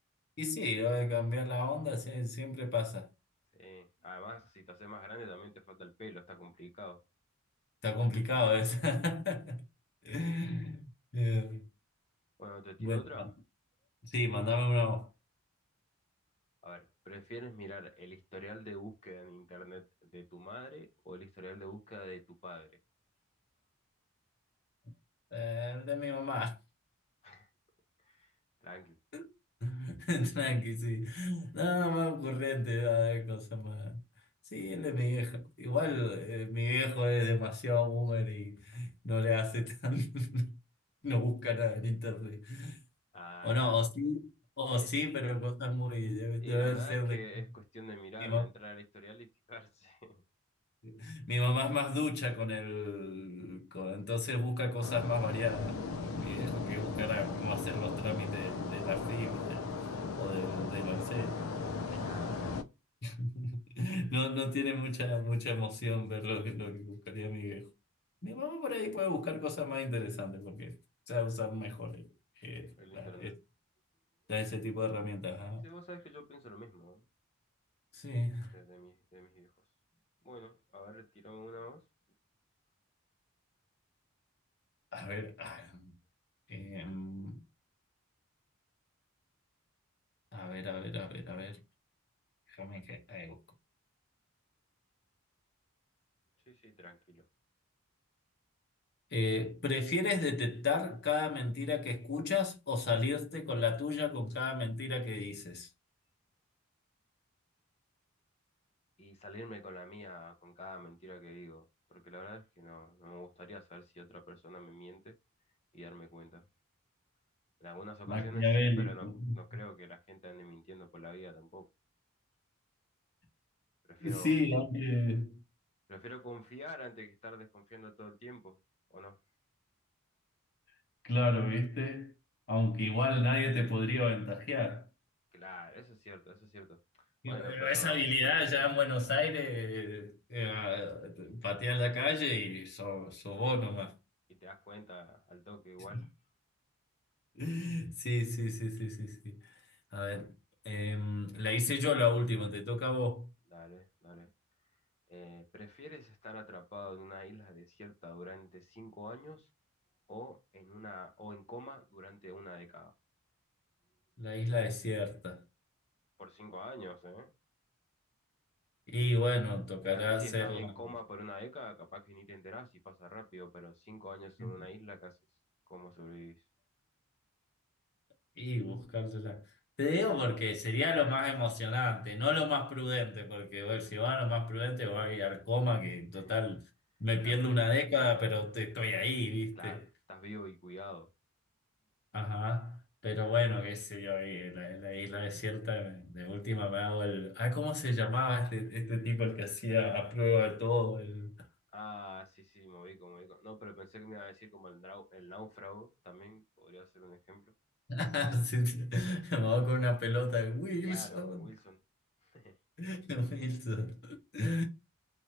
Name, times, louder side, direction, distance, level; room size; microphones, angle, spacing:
voice 1, 0.4-3.1 7.8-9.6 10.0-10.9 11.1-11.7 12.8-13.0 14.0-15.1 25.3-26.5 29.1-29.3 29.6-34.0 34.5-40.6 41.0-42.8 43.4-44.2 44.6-47.2 48.2-48.4 50.8-55.8 56.2-59.7 60.2-61.4 63.0-67.7 68.2-70.7 71.1-72.1 72.4-73.3 74.3-75.6 77.9-78.5 84.9-85.8 86.5-87.4 90.3-91.6 92.6-93.4 99.1-105.7 118.1-119.3 124.0-125.4 131.0-132.1 132.5-134.9 137.2-143.9 147.4-149.5 149.9-150.3 150.6-153.3 164.2-165.4 168.9-170.7 174.4-174.5 178.4-179.4 179.8-186.6 187.0-189.8 192.1-192.8 193.0-201.3 207.9-211.4 212.8-214.6, left 3 dB, 50° left, 1.0 m, -33 dB
voice 2, 3.6-7.0 10.2-10.4 12.4-13.3 16.6-22.7 27.2-27.5 28.0-28.3 28.6-29.0 43.1-43.7 44.7-45.0 46.4-50.2 61.9-62.4 72.8-73.4 75.6-77.0 78.5-79.5 80.2-81.8 96.5-97.2 109.0-111.6 111.9-115.1 115.7-116.4 117.6-119.1 119.3-121.7 123.9-124.3 125.9-128.6 128.9-129.2 135.3-136.8 137.2-138.0 144.4-146.1 153.5-154.3 155.1-159.5 160.1-162.9 166.2-167.3 169.8-175.2 175.7-176.4 186.1-186.3 187.2-187.4 189.6-191.1 201.7-207.4 210.8-211.8 212.2-212.5, left 1 dB, 30° left, 0.7 m, -48 dB
sound 1, 54.8-62.6, left 4 dB, 85° left, 0.6 m, -37 dB
3.1 x 2.7 x 2.8 m
head